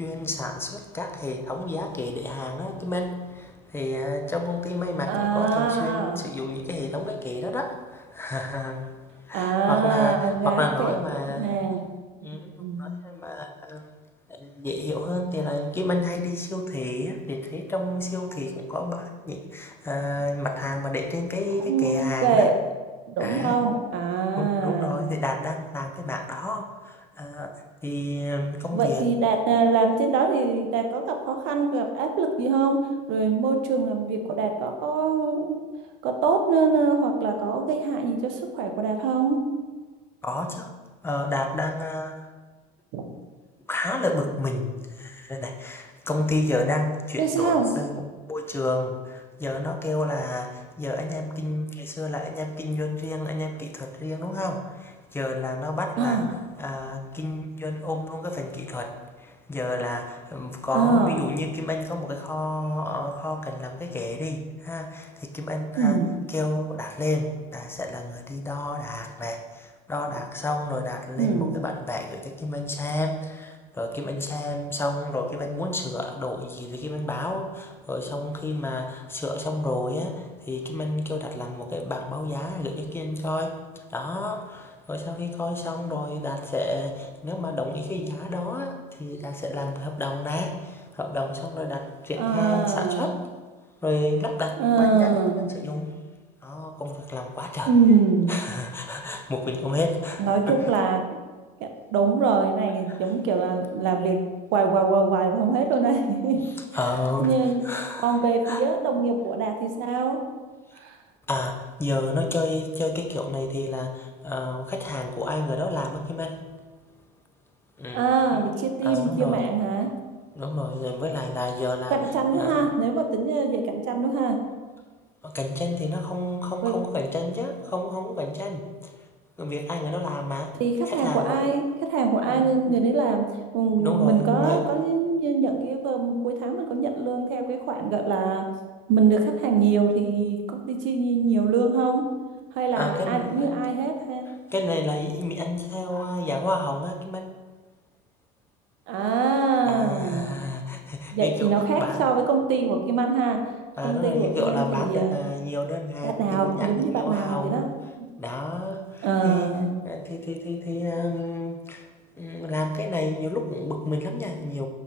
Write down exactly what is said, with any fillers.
chuyên sản xuất các hệ thống giá kệ để hàng đó Kim Anh. Thì uh, trong công ty may mặc à. có thường xuyên sử dụng những cái hệ thống cái kệ đó đó. à, hoặc là hoặc là nói mà nói mà dễ hiểu hơn thì là Kim Anh hay đi siêu thị thì thấy trong siêu thị cũng có bán những uh, mặt hàng mà để trên cái cái kệ hàng đó. Đúng à, không? À. Đúng, đúng rồi, thì Đạt đang làm cái mảng đó. À, thì công vậy việc... thì Đạt làm trên đó thì Đạt có gặp khó khăn, gặp áp lực gì không? Rồi môi trường làm việc của Đạt có có có tốt nên hoặc là có gây hại gì cho sức khỏe của Đạt không? Có chứ. Ờ, Đạt đang uh, khá là bực mình. Này, công ty giờ đang chuyển đổi môi trường, giờ nó kêu là giờ anh em kinh ngày xưa là anh em kinh doanh riêng, anh em kỹ thuật riêng đúng không? Giờ là nó bắt là à. À, kinh doanh ôm luôn cái phần kỹ thuật. Giờ là có à. ví dụ như Kim Anh có một cái kho kho cần làm cái kệ đi ha, thì Kim Anh ừ. à, kêu Đạt lên, Đạt sẽ là người đi đo đạc này, đo đạc xong rồi Đạt lên ừ. một cái bản vẽ gửi cho Kim Anh xem, rồi Kim Anh xem xong rồi Kim Anh muốn sửa đổi gì thì Kim Anh báo, rồi xong khi mà sửa xong rồi á thì Kim Anh kêu Đạt làm một cái bảng báo giá gửi cho Kim Anh coi đó. Rồi sau khi coi xong rồi Đạt sẽ nếu mà đồng ý cái giá đó thì Đạt sẽ làm hợp đồng này, hợp đồng xong rồi Đạt triển khai à. sản xuất rồi lắp đặt bán giá cho mình sử dụng đó. Công việc làm quá trời. ừ. Một mình không hết. Nói chung là đúng rồi, này giống kiểu là làm việc hoài hoài hoài hoài không hết rồi này. ờ. Nhưng còn về phía đồng nghiệp của Đạt thì sao? À giờ nó chơi chơi cái kiểu này thì là uh, khách hàng của ai người đó làm á Kim Anh. ừ. À chia team à, chia mạng hả? Đúng rồi, rồi với lại là giờ là cạnh tranh nữa à, ha, nếu mà tính về cạnh tranh nữa ha. Cạnh tranh thì nó không không ừ. không có cạnh tranh chứ, không không có cạnh tranh. Việc ai người đó làm mà. Thì khách, khách hàng, hàng của ai, khách hàng của ai người, người đấy làm. Đúng mình rồi, có rồi. có nhận cái cuối tháng mình có nhận lương theo cái khoản gọi là mình được khách hàng nhiều thì công ty chia nhiều lương không? Hay là à, ai cũng như ai hết ha? Cái này là mình ăn theo dạng hoa hồng á Kim Anh. À, à vậy thì nó khác bán. So với công ty của Kim Anh ha. Công à, ty của kiểu là bán được nhiều đơn hàng bạn nào nhận với bạn nào vậy đó. Đó. À. Thì thì thì thì, thì um, làm cái này nhiều lúc cũng bực mình lắm nha, nhiều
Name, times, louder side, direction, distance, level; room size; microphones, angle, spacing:
voice 1, 0.0-9.0 9.2-11.7 12.2-12.5 12.8-13.8 14.4-22.5 23.2-23.6 24.4-27.5 27.8-29.1 40.2-40.7 41.0-42.2 43.7-56.3 56.6-66.0 66.3-93.3 93.8-96.0 96.4-97.7 98.3-100.7 102.9-103.1 106.7-107.4 107.6-108.2 108.4-108.6 111.3-116.5 117.8-118.0 118.3-118.5 118.8-119.4 120.4-122.0 122.3-122.7 125.2-128.9 129.4-130.6 130.9-131.5 132.3-132.5 133.8-134.9 142.7-143.6 144.3-147.3 149.6-152.1 153.8-157.7 158.2-161.9 162.2-164.7, left 2 dB, 10° left, 0.5 m, -30 dB
voice 2, 5.1-6.3 9.3-10.9 11.3-11.8 12.6-12.8 21.7-22.5 23.1-24.9 28.7-32.8 33.1-35.6 36.0-39.4 42.9-43.1 47.2-47.7 56.0-56.3 60.7-61.2 65.8-66.1 71.2-71.5 92.2-93.1 94.6-95.5 97.7-98.3 100.2-101.2 101.6-104.2 104.5-106.5 107.2-107.6 108.0-110.2 110.8-110.9 117.9-119.9 121.9-124.4 126.6-126.7 130.6-131.6 131.9-133.3 133.5-138.5 138.9-142.0 142.6-144.3 148.9-150.3 151.1-153.4 153.8-155.2 156.0-157.7 158.0-158.1 159.0-159.7, right 5 dB, 65° right, 0.6 m, -23 dB
5.2 x 3.1 x 2.6 m
supercardioid pair, 85°, 20 cm